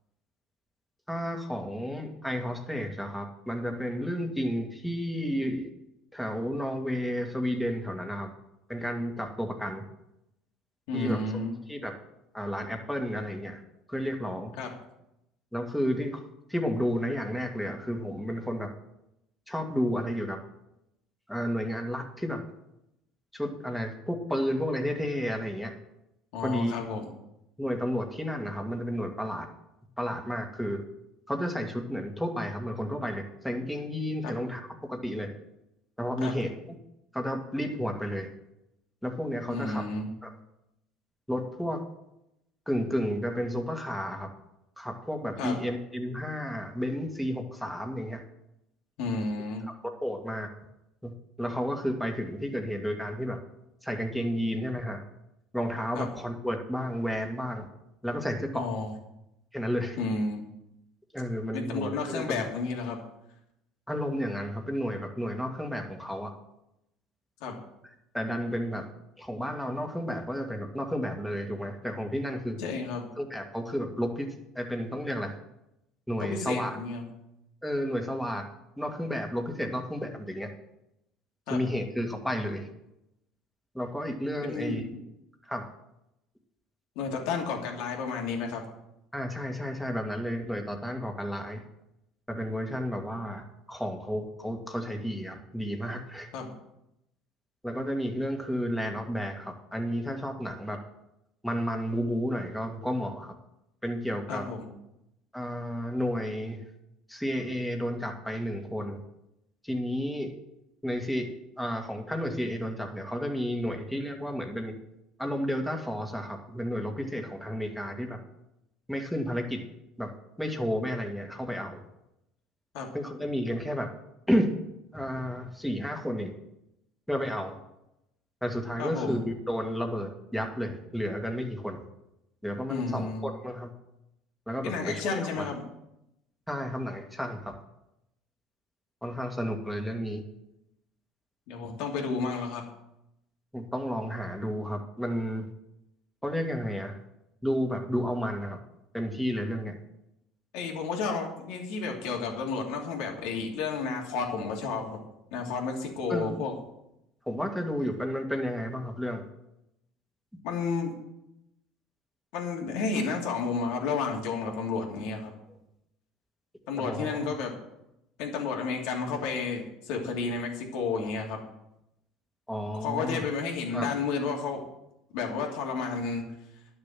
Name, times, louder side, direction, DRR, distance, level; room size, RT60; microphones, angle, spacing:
voice 1, 1.1-5.7 6.1-8.3 8.7-9.8 10.9-11.2 11.7-11.9 12.3-13.6 13.9-14.5 15.5-16.2 16.5-18.7 19.5-20.4 21.3-22.4 23.3-25.7 26.4-26.8 27.6-29.5 30.0-30.8 31.3-35.3 36.0-36.7 37.1-38.3 39.0-39.9 40.2-40.3 41.3-41.8 42.7-44.3 44.8-48.2 49.8-50.5 51.0-51.1 51.4-53.4 53.8-55.0 55.5-57.7 58.0-58.6 59.5-60.0 61.1-62.5 63.9-66.3 68.1-68.9 69.2-72.6 73.2-74.3 74.5-75.4 76.1-76.8 77.6-78.4 78.8-80.5 81.5-82.7 83.7-84.9 85.4-85.6 89.1-91.6 92.3-96.3 97.6-100.8 101.4-103.4 103.8-104.5 105.3-106.6 107.1-109.0 109.6-110.3 110.8-111.3 111.6-114.7 115.2-118.2 118.9-119.6 120.0-120.1 120.4-121.8 122.9-123.9 124.3-124.5 124.9-126.3 127.1-127.6 128.4-131.8 132.4-133.7 134.5-135.5 136.5-137.6 139.0-140.2 143.5-145.5 146.2-147.0 147.4-148.6 148.9-149.8 156.1-156.4 157.3-159.2 166.8-167.3 172.5-173.2 173.7-173.9, equal, ahead, 3 dB, 2.0 m, -32 dB
voice 2, 10.9-11.5 14.6-14.7 26.3-27.1 34.2-34.3 36.2-36.3 39.5-40.1 45.4-45.5 49.0-49.7 55.9-56.1 58.5-58.9 60.0-60.5 61.5-63.0 67.4-67.6 72.6-73.1 76.2-77.1 81.5-81.6 84.4-85.0 87.0-88.6 96.3-96.5 104.3-104.7 122.7-122.9 128.8-129.2 132.7-133.3 134.6-135.6 141.5-142.6 150.5-155.0 155.3-156.5 160.4-160.9 162.3-165.3 166.7-167.5 168.2-171.4 172.8-174.6 175.1-176.3, left 4 dB, 75° left, 0 dB, 2.9 m, -31 dB
10.5 x 6.8 x 7.6 m, 0.85 s
supercardioid pair, 95°, 0 cm